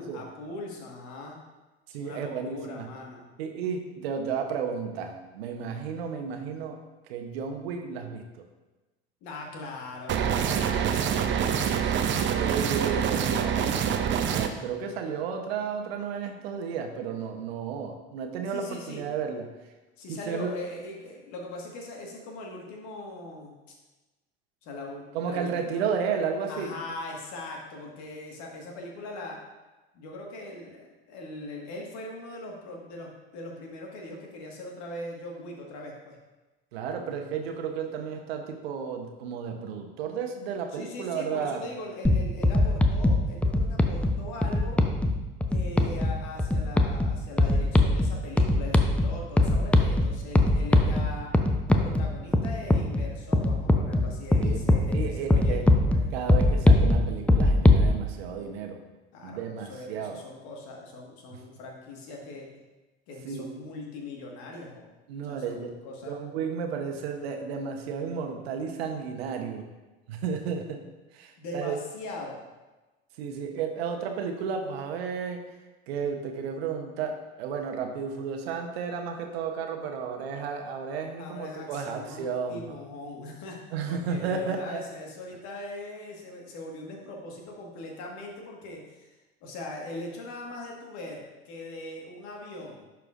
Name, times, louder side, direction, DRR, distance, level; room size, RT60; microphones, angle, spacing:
voice 1, 0.0-1.4 2.0-3.3 9.2-12.3 18.4-19.0 20.0-23.7 24.6-25.9 26.5-29.4 29.9-36.2 40.7-44.8 45.5-51.3 51.8-56.0 59.1-62.6 63.1-64.9 65.2-66.3 71.4-72.4 81.2-83.6 83.9-92.8, left 2 dB, 60° left, 0 dB, 1.7 m, -40 dB
voice 2, 1.9-2.9 3.4-6.8 7.1-8.4 12.3-19.5 20.1-20.5 25.1-26.7 36.7-41.6 54.3-55.7 56.1-58.8 59.2-60.2 61.3-61.4 63.2-63.4 65.1-65.7 66.0-69.7 70.1-70.8 71.1-71.8 73.2-75.4 75.9-82.6 83.7-84.8, right 6 dB, 70° right, 5 dB, 0.9 m, -33 dB
sound 1, 10.1-14.5, right 8 dB, 35° right, 0.6 m, -26 dB
sound 2, 42.0-57.9, left 1 dB, 5° left, 0.5 m, -23 dB
11.0 x 4.5 x 2.5 m, 1.1 s
hypercardioid pair, 65°, 32 cm